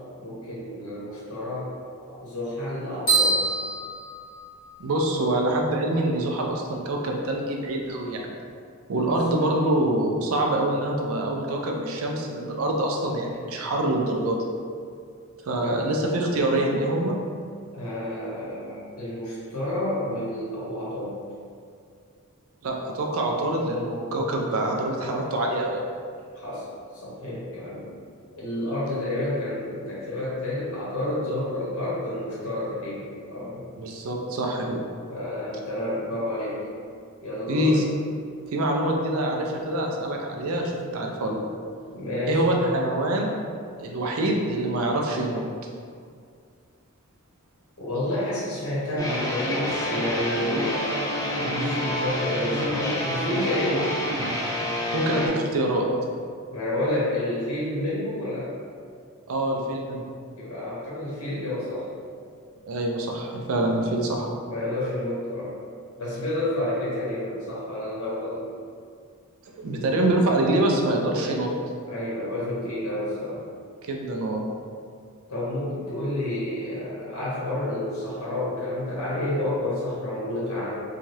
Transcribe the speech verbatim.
ممكن للمشتري زحل أقرب. بص، هو على حد علمي ان زحل اصلا كوكب ثلجي بعيد قوي يعني. والارض برضو صعب قوي انها تبقى اول كوكب من الشمس، لان الارض اصلا يعني مش حر للدرجه دي. فلسه في اختيارين، ايه هما؟ آه المشتري وال- وعطارد. لا، اتوقع عطارد لانه كوكب درجه حرارته عاليه قوي. حصل صحيح الكلام ده. الأرض تقريبا كان ترتيبها التالت عطارد، زهرة، الأرض، المشتري تقريبا اه. بالظبط، صح كده. آه، تمام، برافو عليك. يلا في دورك. في معلومه جديده عارفها كده، اسالك عليها شوف انت عارفها ولا لا. ايه هو ماشي. الحيوان الوحيد اللي ما يعرفش ينط؟ والله حاسس سمعتها قبل كده بس يعني مش متذكر اسمها. الفيل تقريبا. ممكن اديك اختيارات. ما انا بقول لك الفيل منهم ولا. اه، الفيل منه. يبقى اعتقد الفيل اجابه صح. ايوه صح، فعلا الفيل صح. ما يقدرش ينط اه. بس بيقدر على رجليه تقريبا، صح ولا انا بغلط؟ تقريبا بيرفع رجليه بس ما يقدرش ينط. ايوه وزنه تقيل اوي الصراحه. جدا اه. طب ممكن تقول لي، آه، عارف حوار الصحراء والكلام ده، عارف ايه هو اكبر صحراء موجوده في العالم؟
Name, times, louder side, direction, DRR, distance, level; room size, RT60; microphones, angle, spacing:
voice 1, 0.2-1.7 2.1-3.4 9.1-9.3 15.5-15.8 17.7-21.2 26.3-26.7 26.9-27.9 28.4-33.6 35.1-36.7 37.2-37.8 41.9-42.7 47.8-53.9 56.5-58.6 60.4-61.9 64.5-65.5 66.0-68.5 71.9-73.4 75.3-80.7, left 1 dB, 75° left, -7 dB, 0.8 m, -30 dB
sound 1, 3.1-5.0, right 2 dB, 40° left, 1.2 m, -25 dB
voice 2, 4.8-8.3 8.9-14.4 15.5-17.2 22.6-25.8 33.8-34.8 37.5-37.8 38.5-41.4 42.3-43.3 43.8-45.4 54.9-55.9 59.3-60.0 62.7-64.3 69.6-71.5 73.9-74.4, right 1 dB, 70° right, 1 dB, 0.4 m, -25 dB
sound 2, 49.0-55.3, left 1 dB, 15° left, 0.4 m, -28 dB
2.7 x 2.3 x 3.1 m, 2.2 s
head